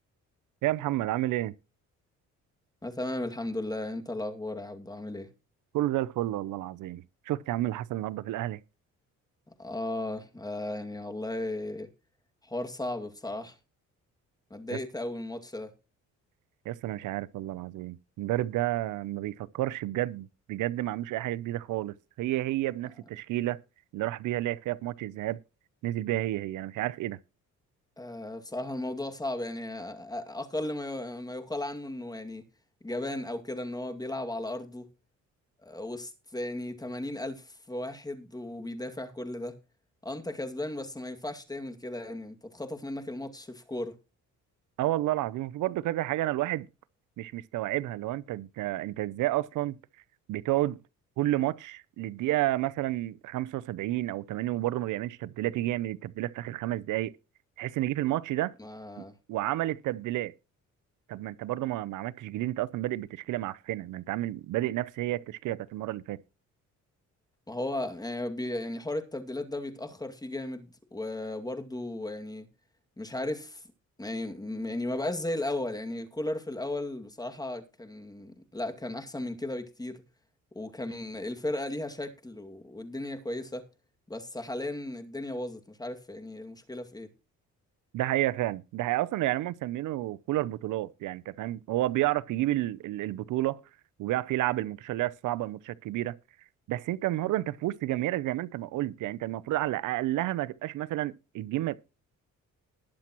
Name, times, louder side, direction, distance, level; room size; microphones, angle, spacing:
voice 1, 0.6-1.5 5.7-8.6 16.7-23.6 23.9-25.4 25.8-27.2 44.8-46.7 47.2-49.8 50.3-50.8 51.2-57.1 57.6-58.5 59.0-60.3 61.1-66.2 87.9-93.6 94.0-96.1 96.7-101.7, right 15 dB, 85° right, 0.7 m, -30 dB
voice 2, 2.8-5.3 9.6-11.9 12.4-13.6 14.5-15.7 28.0-32.5 32.8-34.9 35.6-39.6 40.0-43.9 58.6-59.2 67.5-72.5 73.0-73.6 74.0-80.0 80.5-83.7 84.1-87.1, left 1 dB, 10° left, 2.3 m, -35 dB
20.5 x 7.5 x 3.0 m
cardioid pair, 90°, 30 cm